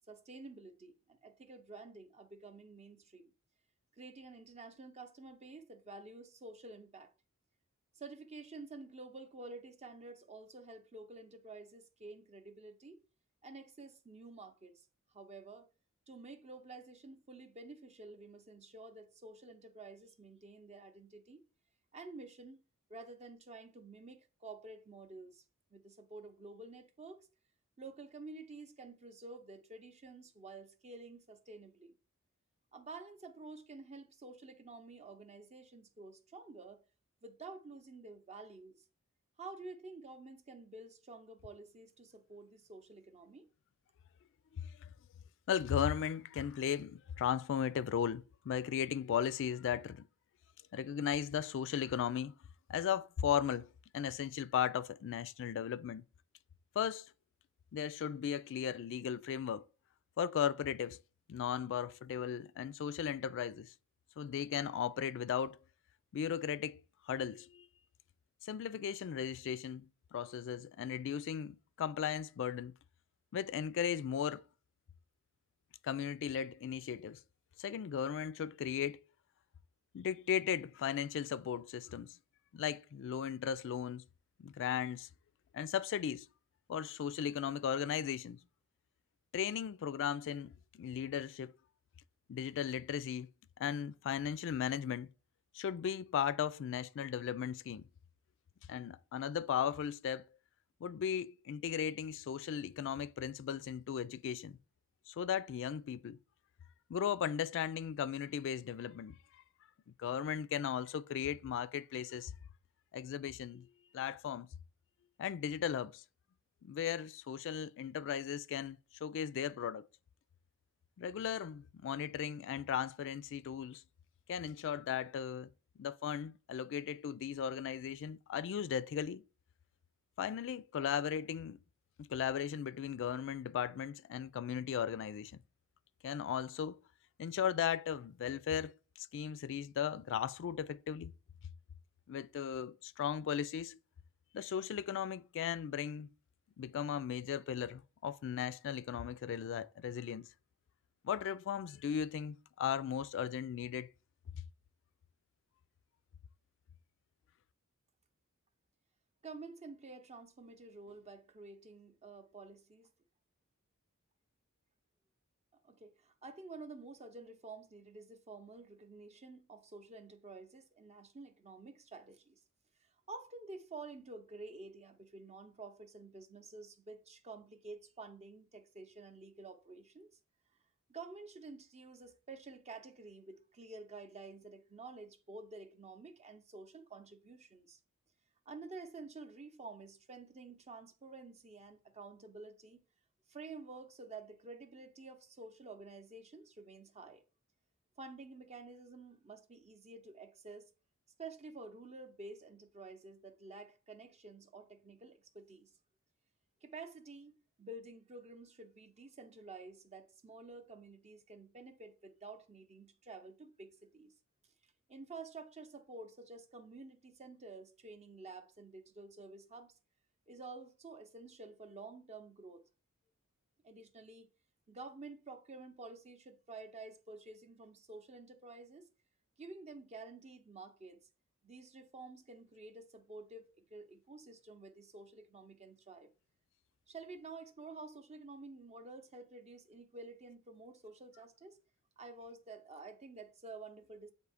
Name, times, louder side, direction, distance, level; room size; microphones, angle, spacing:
voice 1, 0.1-3.3 3.9-7.1 8.0-13.0 13.4-14.8 15.1-15.7 16.1-21.5 21.9-22.6 22.9-25.4 25.7-27.3 27.8-32.0 32.7-36.8 37.2-38.8 39.4-43.5 159.2-162.9 165.6-172.4 172.8-180.1 180.9-187.8 188.5-192.8 193.3-197.2 198.0-200.7 201.2-205.7 206.6-214.1 214.9-219.7 220.3-222.6 223.6-224.3 224.7-228.9 229.4-231.0 231.4-236.1 236.9-241.6 242.0-244.1, right 3 dB, 30° right, 0.7 m, -50 dB
voice 2, 45.5-50.1 50.7-52.3 52.7-53.7 53.9-56.0 56.8-57.1 57.7-59.6 60.2-61.0 61.3-63.7 64.2-65.6 66.1-66.8 67.1-67.7 68.4-72.7 73.3-74.4 75.8-77.2 77.6-79.0 79.9-82.1 82.5-84.0 84.4-85.1 85.5-86.3 86.7-88.4 89.3-91.5 92.3-93.3 93.6-95.1 95.5-97.8 98.7-100.2 100.8-104.6 105.1-106.2 106.9-109.2 110.0-112.3 112.9-113.7 113.9-114.5 115.2-116.0 116.6-119.9 121.0-123.8 124.3-125.5 125.8-129.2 130.2-131.6 132.0-135.3 136.0-136.8 137.2-138.7 139.0-141.1 142.1-143.8 144.3-146.1 146.6-150.3 151.0-153.9 154.3-154.4, left 8 dB, 60° left, 0.3 m, -36 dB
7.9 x 2.7 x 4.9 m
head